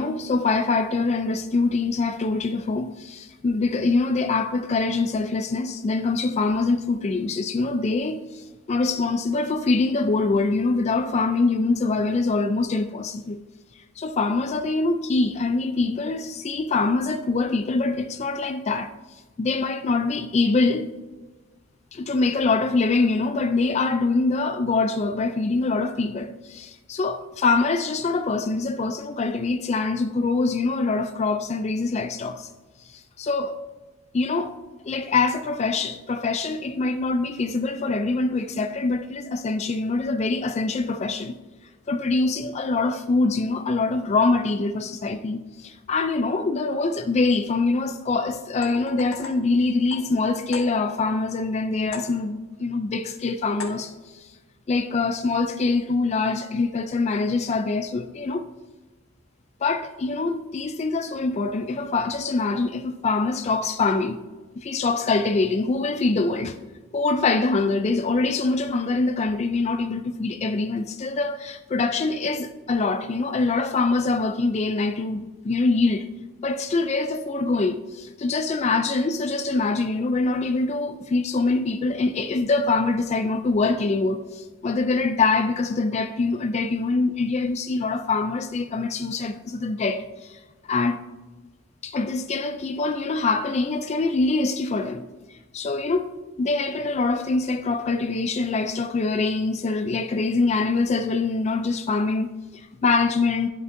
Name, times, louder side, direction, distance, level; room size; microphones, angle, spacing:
voice 1, 0.0-13.4 14.0-18.9 19.4-20.9 21.9-32.5 32.9-33.6 34.1-34.5 34.8-41.4 41.9-54.3 54.7-58.5 59.6-64.2 64.6-66.6 66.9-76.1 76.4-90.4 90.7-91.0 91.8-96.1 96.4-103.5, left 3 dB, 30° left, 0.3 m, -24 dB
sound 1, 48.5-51.1 51.9-52.5 53.6-54.1, left 4 dB, 75° left, 1.1 m, -39 dB
10.5 x 5.3 x 2.6 m
head